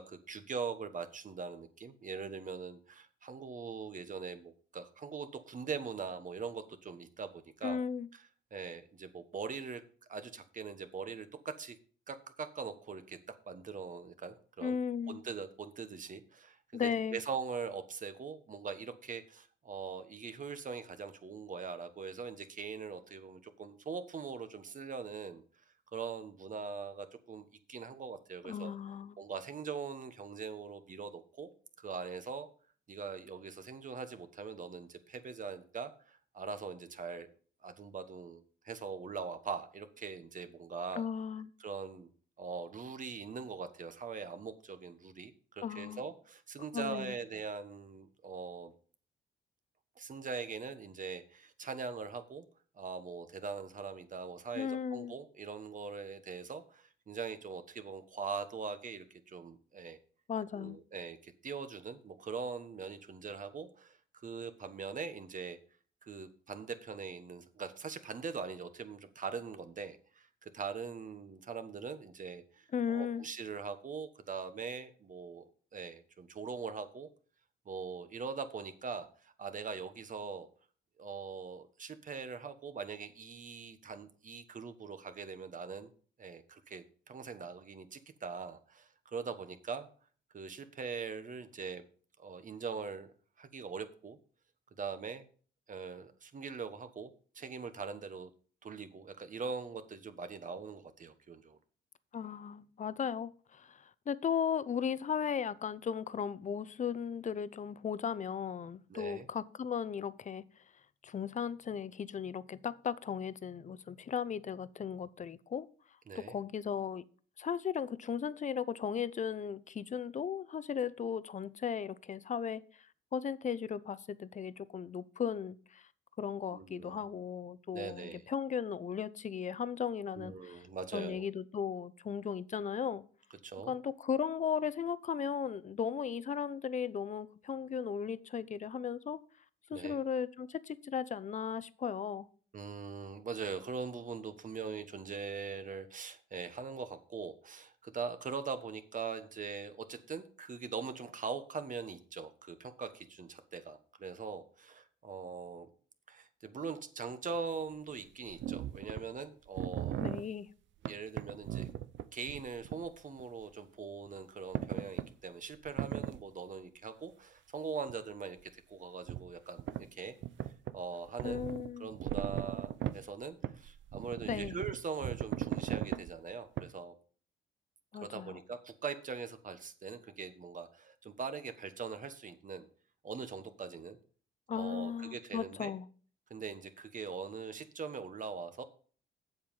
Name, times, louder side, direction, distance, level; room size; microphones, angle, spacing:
voice 1, 0.0-7.8 8.1-8.2 8.5-9.8 10.1-11.8 12.1-13.2 13.5-14.8 15.1-25.4 25.9-28.7 29.2-31.5 31.8-32.5 32.9-37.3 37.6-41.1 41.6-42.1 42.4-48.7 50.0-52.4 52.8-60.0 60.5-65.6 66.0-75.4 75.7-77.1 77.7-80.5 81.0-85.9 86.2-89.9 90.3-91.8 92.2-94.2 94.8-95.3 95.7-98.3 98.6-101.6 108.9-109.3 116.1-116.3 126.5-127.0 127.7-128.2 130.1-131.2 133.4-133.7 139.7-140.0 142.5-155.7 156.1-160.0 160.9-161.7 162.1-170.1 170.7-171.4 171.8-177.0 177.9-182.7 183.0-184.0 184.5-185.7 186.3-188.6, right 5 dB, 40° right, 1.2 m, -42 dB
voice 2, 7.6-8.1 14.6-15.2 16.7-17.2 28.4-29.2 40.9-41.5 45.6-46.0 46.7-47.1 54.5-55.1 60.3-60.8 72.7-73.2 102.1-110.5 111.0-115.7 116.1-117.0 117.4-125.9 126.2-130.7 130.9-133.1 133.7-139.2 139.7-142.3 160.0-160.5 171.2-171.9 174.3-174.6 177.9-178.4 184.5-185.9, left 7 dB, 40° left, 0.6 m, -36 dB
sound 1, 157.3-157.4 158.3-159.0 159.5-160.2 160.9-162.9 163.2-163.3 164.5-165.1 165.7-166.2 167.9-168.0 169.1-169.2 169.6-169.8 170.2-170.8 171.1-173.0 173.4-176.1 176.6-176.7, right 12 dB, 70° right, 0.6 m, -37 dB
7.9 x 7.4 x 5.3 m
cardioid pair, 90°, 20 cm